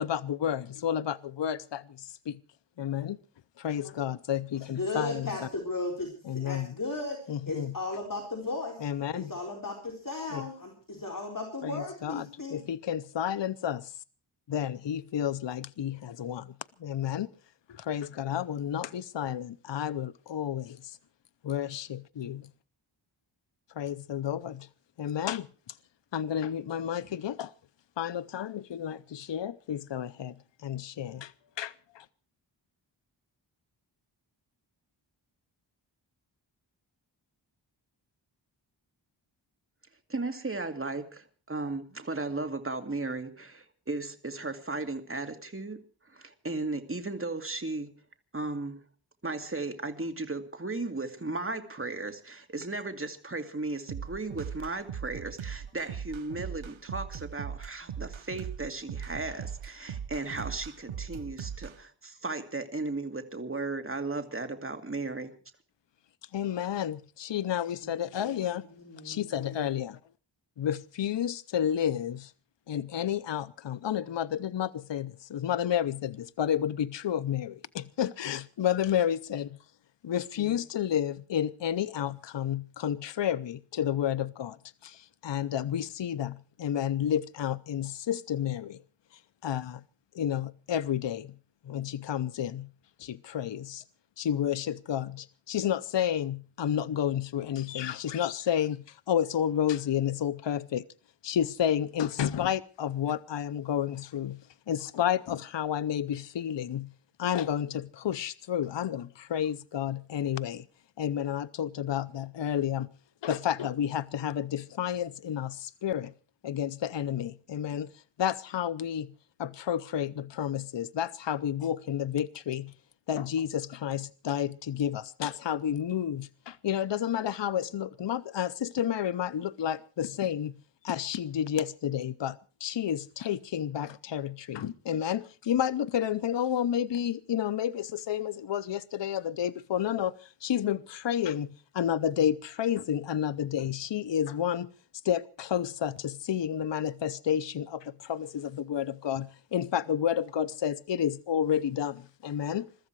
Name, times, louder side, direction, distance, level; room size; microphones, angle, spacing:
voice 1, 0.0-2.4 2.8-3.2 3.6-5.5 6.2-6.8 7.3-7.7 8.8-9.3 10.3-10.5 11.6-14.0 14.5-16.5 16.8-17.3 17.7-21.0 21.4-22.5 23.8-24.7 25.0-25.8 26.1-27.5 28.0-30.4 30.6-32.1 66.2-68.6 69.0-70.0 70.6-72.3 72.7-79.6 80.0-84.6 84.8-88.8 89.1-89.8 90.1-91.4 91.6-92.7 93.0-93.8 94.2-100.8 101.2-106.9 107.2-110.7 111.0-112.9 113.2-116.1 116.4-119.1 119.4-122.7 123.1-130.5 130.8-144.7 145.0-152.7, left 9 dB, 65° left, 0.7 m, -31 dB
voice 2, 4.7-7.2 7.5-8.8 9.1-12.6 68.1-69.6 80.4-80.6, left 3 dB, 45° left, 4.2 m, -36 dB
voice 3, 40.1-45.8 46.1-47.9 48.3-48.8 49.2-65.3, right 3 dB, 25° right, 2.5 m, -35 dB
sound 1, 53.9-61.7, right 8 dB, 80° right, 1.0 m, -39 dB
22.5 x 13.5 x 4.7 m
wide cardioid pair, 70°, 47 cm